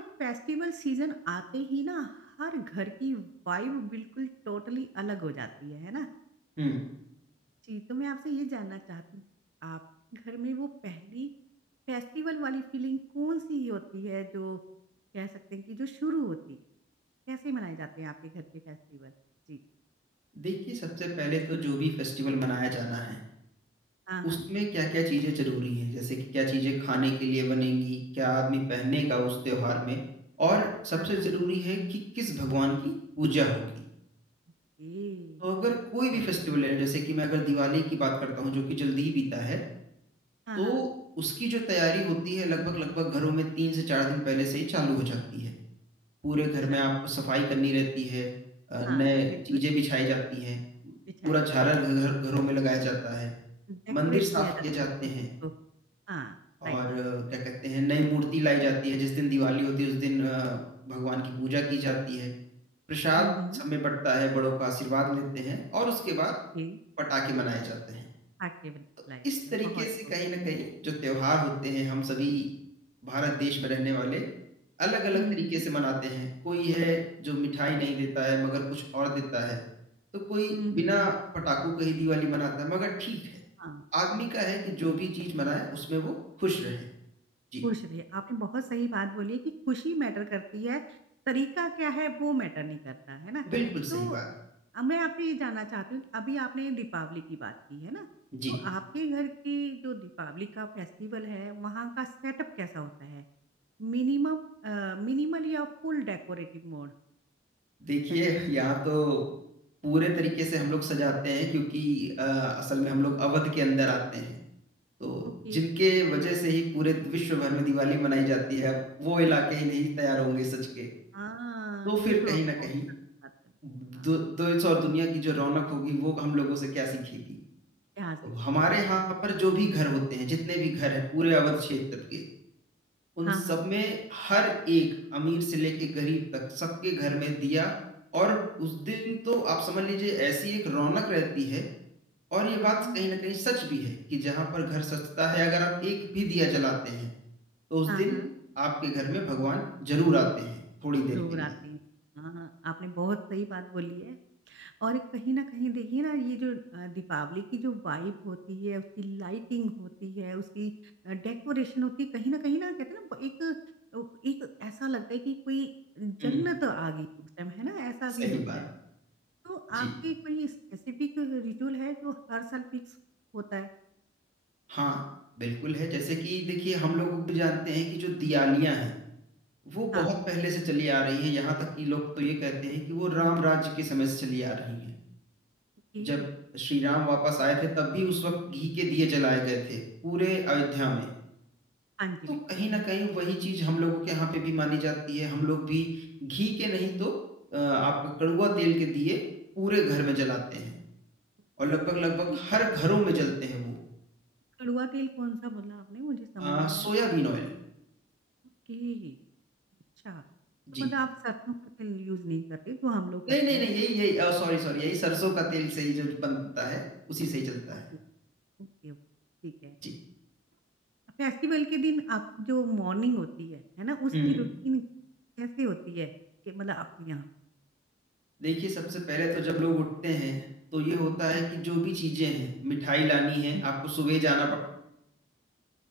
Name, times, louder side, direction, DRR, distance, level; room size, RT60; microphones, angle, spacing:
voice 1, 0.0-6.1 7.7-9.2 9.6-9.8 10.1-11.3 11.9-14.6 15.1-16.6 17.3-19.1 19.5-19.6 24.1-24.5 31.0-31.3 34.8-35.4 36.1-36.3 40.5-40.8 46.7-46.8 48.9-49.6 51.2-51.4 53.7-54.6 55.4-55.5 56.1-56.4 56.6-56.8 63.2-63.6 66.5-66.8 68.4-69.2 69.6-69.9 75.1-75.7 80.5-81.0 83.6-83.9 84.8-84.9 87.6-89.4 89.7-91.0 91.3-93.4 93.9-94.2 94.7-98.1 98.5-103.2 103.8-106.9 108.1-108.2 115.2-115.6 121.1-122.7 123.2-123.3 123.9-124.1 128.0-128.2 128.5-128.6 133.2-133.6 142.6-143.3 147.9-148.3 151.1-151.8 152.2-154.2 154.5-160.7 161.0-163.5 163.9-165.7 166.0-168.7 169.4-170.5 170.9-172.8 173.3-173.7 176.1-176.2 179.9-180.1 185.9-186.3 190.8-191.0 192.0-192.6 201.7-201.9 202.3-202.4 204.6-206.9 208.7-209.2 210.0-210.2 210.8-213.2 213.5-213.8 218.8-219.0 219.4-219.7 221.2-224.8 225.4-226.1 226.5-227.3 231.3-231.4 233.5-233.6, right 3 dB, 90° right, 9 dB, 0.7 m, -34 dB
voice 2, 20.3-23.2 24.2-30.0 30.4-33.7 35.4-39.6 40.6-40.9 41.2-45.5 46.2-48.3 48.7-50.6 50.8-50.9 51.2-53.3 53.9-55.3 56.6-60.6 60.9-62.3 62.9-63.3 63.6-66.3 67.0-68.1 69.2-72.5 73.0-74.2 74.8-79.6 80.1-83.3 83.9-86.9 87.5-87.6 93.5-94.2 98.3-98.6 107.8-109.2 109.8-114.4 115.0-120.9 121.8-122.9 123.6-127.4 128.2-132.2 133.2-137.7 138.1-141.6 142.3-147.1 147.7-148.2 148.6-151.5 166.2-166.4 168.2-168.6 169.7-169.9 174.7-175.0 175.4-178.9 179.7-184.9 186.0-186.2 186.5-191.1 192.5-197.1 197.5-199.2 199.6-200.8 201.6-203.8 206.4-207.5 210.7-210.9 213.3-216.8 217.1-217.8 219.8-219.9 224.1-224.4 228.4-230.4 230.7-234.6, right 1 dB, 45° right, 1 dB, 3.0 m, -28 dB
18.0 x 9.8 x 4.4 m, 0.74 s
head